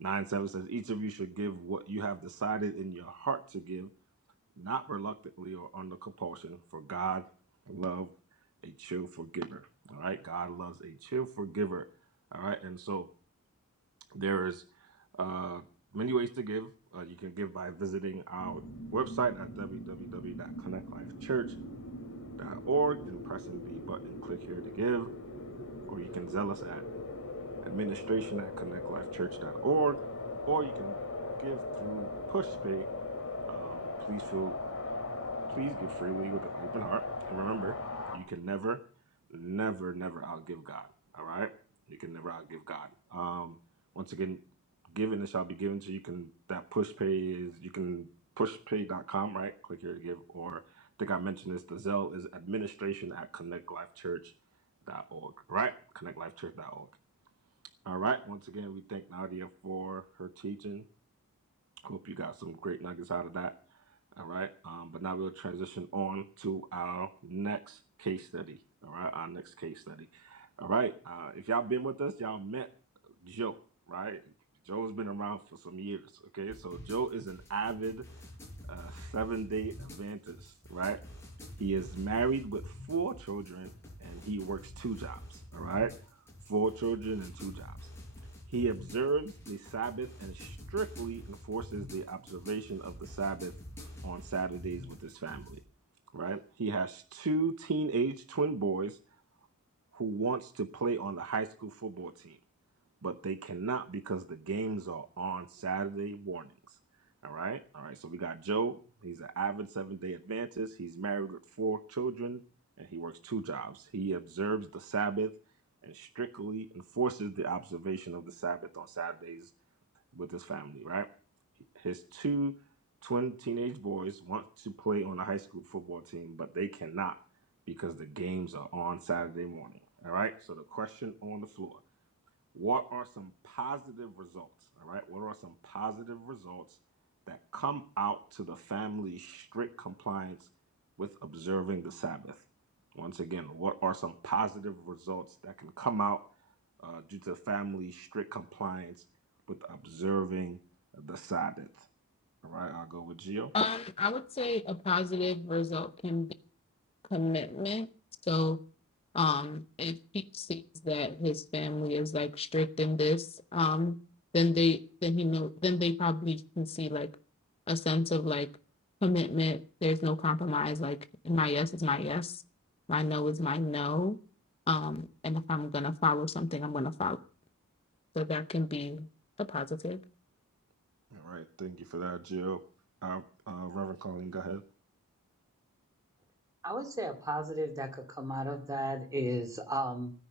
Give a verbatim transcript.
nine seven says, each of you should give what you have decided in your heart to give, not reluctantly or under compulsion, for God loves a cheerful giver. All right, God loves a cheerful giver. All right, and so there is uh, many ways to give. Uh, you can give by visiting our website at w w w dot connect life church dot org and pressing the button, click here to give, or you can zell us at administration at connect life church dot org, or you can give through PushPay. Um, please feel, please give freely with an open heart, and remember, you can never, never, never outgive God. All right, you can never outgive God. Um, once again, given it shall be given to you. You can that PushPay is you can pushpay dot com, right? Click here to give, or I think I mentioned this. The Zelle is administration at connect life church dot org, right? connect life church dot org. All right. Once again, we thank Nadia for her teaching. Hope you got some great nuggets out of that. All right. Um, but now we'll transition on to our next case study. All right. Our next case study. All right. Uh, if y'all been with us, y'all met Joe, right? Joe's been around for some years. Okay. So Joe is an avid uh, seven-day Adventist, right? He is married with four children and he works two jobs. All right. Four children and two jobs. He observes the Sabbath and strictly enforces the observation of the Sabbath on Saturdays with his family, right? He has two teenage twin boys who wants to play on the high school football team, but they cannot because the games are on Saturday mornings, all right? All right, so we got Joe. He's an avid seventh-day Adventist. He's married with four children, and he works two jobs. He observes the Sabbath and strictly enforces the observation of the Sabbath on Saturdays with his family, right? His two twin teenage boys want to play on a high school football team, but they cannot because the games are on Saturday morning, all right? So the question on the floor, what are some positive results, all right? What are some positive results that come out to the family's strict compliance with observing the Sabbath? Once again, what are some positive results that can come out uh, due to family's strict compliance with observing the Sabbath? All right, I'll go with Gio. Um, I would say a positive result can be commitment. So um, if he sees that his family is like strict in this, um, then they then he know then they probably can see like a sense of like commitment. There's no compromise. Like my yes is my yes. My no is my no. Um, and if I'm going to follow something, I'm going to follow. So that can be a positive. All right. Thank you for that, Jill. Uh, uh, Reverend Colleen, go ahead. I would say a positive that could come out of that is um,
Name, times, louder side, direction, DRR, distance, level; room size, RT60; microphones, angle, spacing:
voice 1, 0.0-3.9 4.6-7.2 7.7-8.1 8.6-11.9 12.3-13.1 14.1-15.6 15.9-18.6 18.9-21.6 22.4-25.1 25.8-26.8 27.6-30.0 30.5-31.0 31.4-32.9 33.5-34.5 35.5-37.8 38.1-38.8 39.3-40.9 41.1-41.5 41.9-43.6 44.0-44.4 44.9-48.1 48.4-54.3 54.9-56.9 57.8-60.8 61.8-63.8 64.2-72.7 73.2-73.6 73.9-74.2 74.6-78.0 78.7-81.0 81.6-83.7 84.0-85.9 86.5-87.9 88.5-93.5 94.0-95.6 96.1-99.0 99.9-102.4 103.0-106.8 107.2-108.8 109.0-112.4 112.8-115.3 115.8-119.5 120.1-121.1 121.7-122.5 123.0-127.2 127.7-129.7 130.0-131.8 132.5-134.5 134.8-136.8 137.3-140.5 141.0-142.4 142.9-146.2 146.8-149.0 149.5-150.6 150.9-151.9 152.4-153.5 181.1-182.6 183.0-184.6, right 4 dB, 80° right, 10 dB, 0.8 m, -35 dB
sound 1, 18.4-38.2, left 2 dB, 65° left, 3.2 m, -39 dB
sound 2, 76.5-95.6, left 1 dB, 10° left, 5.7 m, -47 dB
voice 2, 153.5-156.3 157.1-157.9 158.3-158.6 159.1-164.0 164.3-167.1 167.7-168.5 169.0-171.0 171.2-172.4 172.9-174.2 174.7-177.2 178.1-179.1 179.4-180.0, left 3 dB, 25° left, 13 dB, 0.7 m, -30 dB
voice 3, 186.6-190.1, right 1 dB, 15° right, 5 dB, 2.3 m, -35 dB
17.0 x 9.9 x 6.7 m, 0.41 s
head